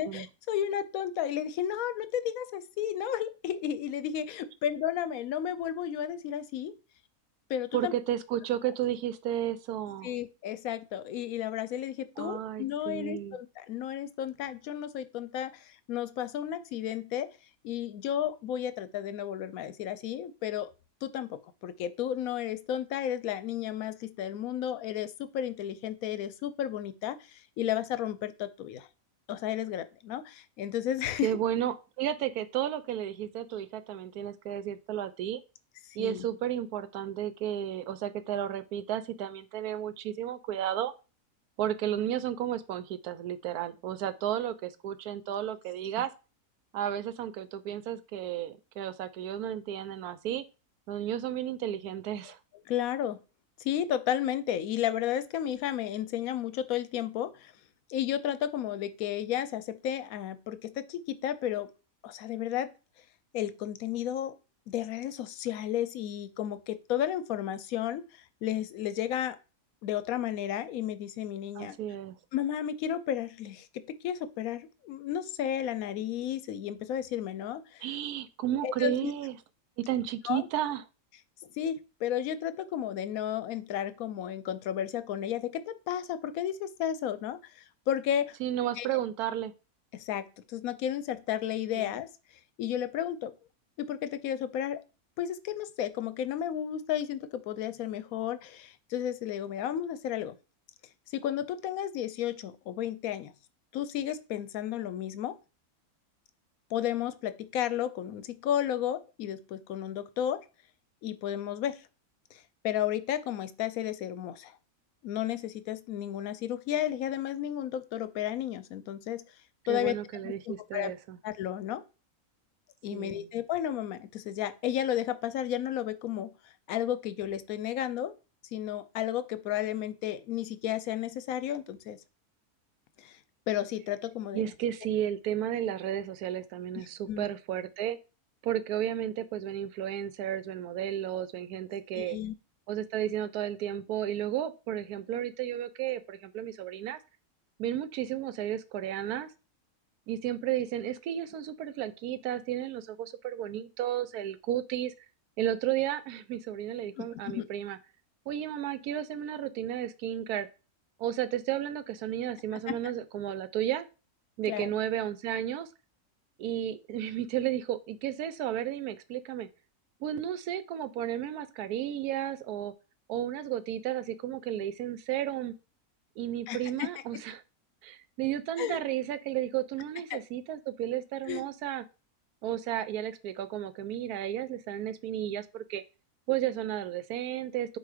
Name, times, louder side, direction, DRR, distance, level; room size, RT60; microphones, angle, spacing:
voice 1, 0.0-6.7 7.5-7.9 10.0-17.3 17.6-20.7 21.0-28.9 29.3-31.3 35.9-36.3 52.7-53.2 53.6-57.5 57.9-61.7 62.0-62.7 63.3-64.3 64.7-69.4 69.8-71.8 72.3-77.9 78.6-79.1 80.3-80.5 81.6-88.4 88.8-88.9 89.9-92.1 92.6-93.3 93.8-94.8 95.2-100.4 101.1-103.3 103.7-105.4 106.7-110.5 111.0-111.9 112.3-114.6 115.0-119.2 119.7-119.9 120.2-120.9 121.2-121.8 122.8-128.1 128.5-132.0 133.0-133.2 133.5-134.4 136.7-137.3 141.9-142.3 157.0-157.5 164.5-164.7 176.5-176.9 178.6-178.8 180.1-180.2 181.3-181.5, left 10 dB, 75° left, 13 dB, 1.0 m, -33 dB
voice 2, 7.7-10.1 12.2-13.4 31.2-35.4 35.9-40.9 41.6-46.1 46.7-50.4 50.9-52.4 71.6-72.2 77.8-79.4 79.8-80.8 88.4-89.5 91.7-91.9 119.7-121.2 122.9-123.3 134.3-138.0 138.4-142.2 142.7-147.0 147.6-149.3 150.1-154.9 155.4-157.8 158.3-160.5 161.0-163.9 164.4-165.7 166.4-169.5 170.0-172.7 173.1-175.5 176.2-177.4 177.8-181.9 182.4-185.8 186.3-187.8, right 11 dB, 85° right, 14 dB, 1.1 m, -33 dB
7.8 x 2.7 x 4.9 m, 0.32 s
omnidirectional pair, 1.6 m